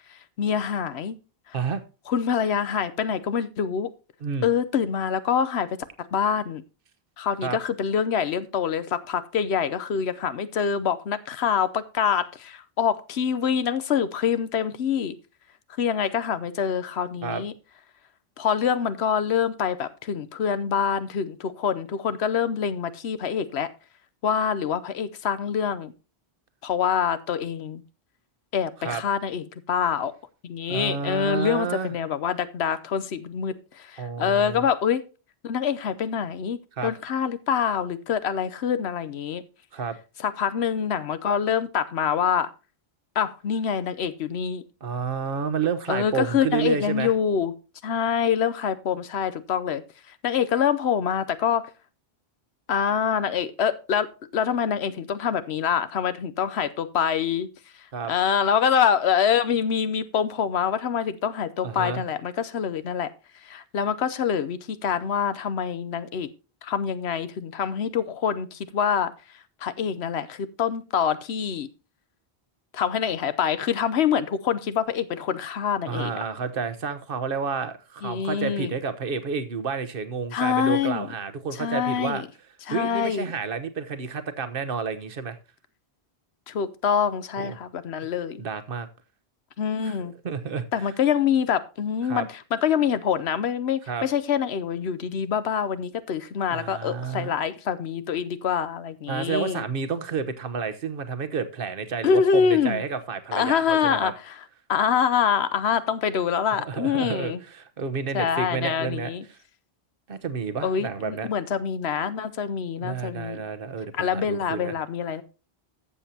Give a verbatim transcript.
เมียหายอะฮะคุณภรรยาหายไปไหนก็ไม่รู้อืมเออตื่นมาแล้วก็หายไปจากบ้านคราวนี้ก็คือครับเป็นเรื่องใหญ่เรื่องโตเลยสักพักใหญ่ๆก็คือยังหาไม่เจอบอกนักข่าวประกาศออกทีวีหนังสือพิมพ์เต็มที่คือยังไงก็หาไม่เจอคราวนี้ครับพอเรื่องมันก็เริ่มไปแบบถึงเพื่อนบ้านถึงทุกคนทุกคนก็เริ่มเล็งมาที่พระเอกแล้วว่าหรือว่าพระเอกสร้างเรื่องเพราะว่าตัวเองแอบไปครับฆ่านางเอกหรือเปล่า อย่างนี้อ่เออาเรื่องมันจะเป็นแนวแบบว่าดักดักโทนสีมืดอ๋ๆเออก็แบบอเอ้ยแล้วนางเอกหายไปไหนครับโดนฆ่าหรือเปล่าหรือเกิดอะไรขึ้นอะไรอย่างนี้ครับสักพักหนึ่งหนังมันก็เริ่มตัดมาว่าอ้าวนี่ไงนางเอกอยู่นี่อ๋อมันเริ่มคเออลายปก็คือนางเอมขึ้นเรื่อยๆใช่ไหมกยังอยู่ใช่เริ่มคลายปมใช่ถูกต้องเลยนางเอกก็เริ่มโผล่มาแต่ก็อ่านางเอกเออแล้วแล้วทำไมนางเอกถึงต้องทำแบบนี้ล่ะทำไมถึงต้องหายตัวไป อ่าครับแล้วก็จะแบบเออมีมีมีปมโผล่มาว่าทำไมถึงต้องหายตัวไปอ่าฮะนั่นแหละมันก็เฉลยนั่นแหละแล้วมันก็เฉลยวิธีการว่าทำไมนางเอกทำยังไงถึงทำให้ทุกคนคิดว่าพระเอกนั่นแหละคือต้นต่อที่ทำให้นางเอกหายไปคือทำให้เหมือนทุกคนคิดว่าพระเอกเป็นคนฆ่านาอ่างเอกอ่ะเข้าใจสร้างความเขาเรียกว่าคอืวามเข้าใจผิดให้กับมพระเอกพระเอกอยู่บ้านเฉยๆงงใชกลายเป็นโดนกล่าวหา่ทุกคนใช่เข้าใจผิดว่าใชเฮ้ยนี่ไม่ใช่หาย่แล้วนี่เป็นคดีฆาตกรรมแน่นอนอะไรอย่างนี้ใช่ไหมถูกต้องใช่โอ้ค่ะแบบนั้นเลย ดาร์กมาก อืมแต่มันก็ยังมีแบบอืม มันครับมันก็ยังมีเหตุผลนะไม่ไม่ครับไม่ใช่แค่นางเอกว่าอยู่ดีๆบ้าๆวันนี้ก็ตื่นขึ้นมาอ่แล้วก็เออใส่าร้ายสามีตัวเองดีกว่าอะไรอย่างนี้ อ่าแสดงว่าสามีต้องเคยไปทำอะไรซึ่งมันทำให้เกิดแผลในใจห รือว่าปมในใจให้กับฝ่ายภรรอ่ยาเขาใช่ไหมาครับ อ่าอ่าต้องไปดูแล้วล่ะอืม เออมีในใช่เน็ตฟลิกไหมแนวนี้ เนี่ยเรื่องเนี้ยน่าจะมีปะโอ้ยหนังแบบเนี้ยเหมือนจะมีนะน่าจะมีน่าได้จะมีได้ได้ได้เออเดี๋ยวไปอ่ะแล้วหาดูเบลล่าเบลคุยกัน ล่ามีอะไร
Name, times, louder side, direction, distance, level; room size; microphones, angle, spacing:
voice 1, 0.4-1.2 1.5-1.6 2.1-3.9 4.4-6.6 7.2-15.2 15.8-17.5 18.4-23.7 24.2-25.9 26.6-27.8 28.5-30.1 30.4-35.0 35.4-39.4 40.2-42.5 43.2-44.6 45.9-47.5 47.8-49.8 50.2-51.7 52.7-54.1 54.3-57.5 58.1-63.1 63.4-66.3 66.6-69.1 69.6-71.7 72.7-76.1 78.0-78.8 80.3-81.1 81.6-82.2 82.7-83.3 86.5-88.4 89.6-90.1 90.7-99.6 102.0-102.8 103.3-104.4 104.7-107.4 108.1-109.2 110.6-113.5 114.0-115.2, left 7 dB, 85° left, 1.0 m, -25 dB
voice 2, 30.7-31.9 34.0-34.7 36.8-36.9 39.7-40.0 44.8-47.1 57.9-58.1 61.6-62.0 75.9-82.2 82.7-85.4 87.4-87.7 88.4-88.9 89.8-90.6 92.1-92.3 93.9-94.1 96.5-97.3 99.1-104.1 106.6-109.1 110.1-111.3 112.8-114.7, right 6 dB, 60° right, 1.2 m, -30 dB
13.5 x 7.3 x 2.8 m
omnidirectional pair, 1.1 m